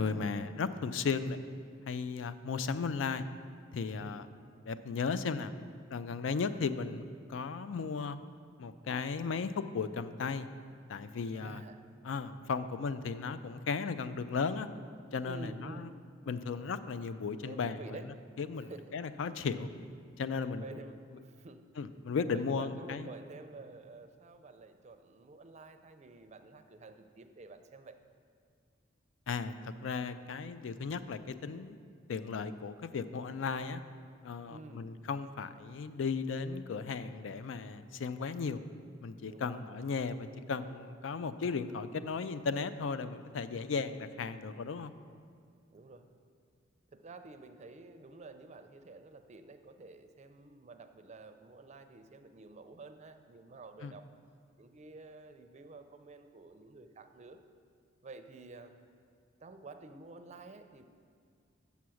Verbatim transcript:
Người mà rất thường xuyên này, hay, a, mua sắm online thì, ờ, để mình nhớ xem nào, lần gần đây nhất thì mình có mua một cái máy hút bụi cầm tay, tại vì, ờ, ờ, phòng của mình thì nó cũng khá là gần đường lớn á, cho nên là nó Ừm. bình thường rất là nhiều bụi trên bàn và nó khiến mình khá là khó chịu, cho nên là mình Vậy thì ừm, mình quyết định vậy thì mua mình một muốn cái hỏi thêm là, ờ, sao bạn lại chọn mua online thay vì bạn ra cửa hàng trực tiếp để bạn xem vậy? À, thật ra cái điều thứ nhất là cái tính tiện lợi của cái việc mua online á, ờ, Ừm. mình không phải đi đến cửa hàng để mà xem quá nhiều, mình chỉ Đúng cần rồi. ở nhà, mình chỉ cần có một chiếc điện thoại kết nối internet thôi là mình có thể dễ dàng đặt hàng được rồi, đúng hông? Đúng rồi. Thực ra thì mình thấy đúng là như bạn chia sẻ rất là tiện đấy, có thể xem mà đặc biệt là mua online thì xem được nhiều mẫu hơn ha, nhiều màu rồi đọc Ừm. những cái, a, review, a, comment của những người khác nữa. Vậy thì, à, trong quá trình mua online ấy thì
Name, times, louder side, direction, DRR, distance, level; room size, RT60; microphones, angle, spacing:
voice 1, 0.0-1.4 1.9-3.2 3.7-4.3 4.7-5.5 5.9-7.0 7.3-8.2 8.6-10.5 10.9-11.6 12.0-14.7 15.1-15.9 16.3-18.0 18.4-19.7 20.2-20.6 21.8-23.1 29.3-31.8 32.1-33.8 34.2-38.6 39.0-44.9 53.8-53.9, left 5 dB, 80° left, 12 dB, 0.4 m, -35 dB
voice 2, 11.3-11.8 15.2-16.0 17.4-18.1 18.6-19.0 20.6-21.7 22.3-28.0 34.5-34.9 39.3-39.6 45.7-46.1 46.9-54.1 54.6-57.4 58.0-58.7 59.4-60.8, right 3 dB, 35° right, 8 dB, 0.4 m, -50 dB
7.0 x 5.8 x 6.3 m, 2.2 s
head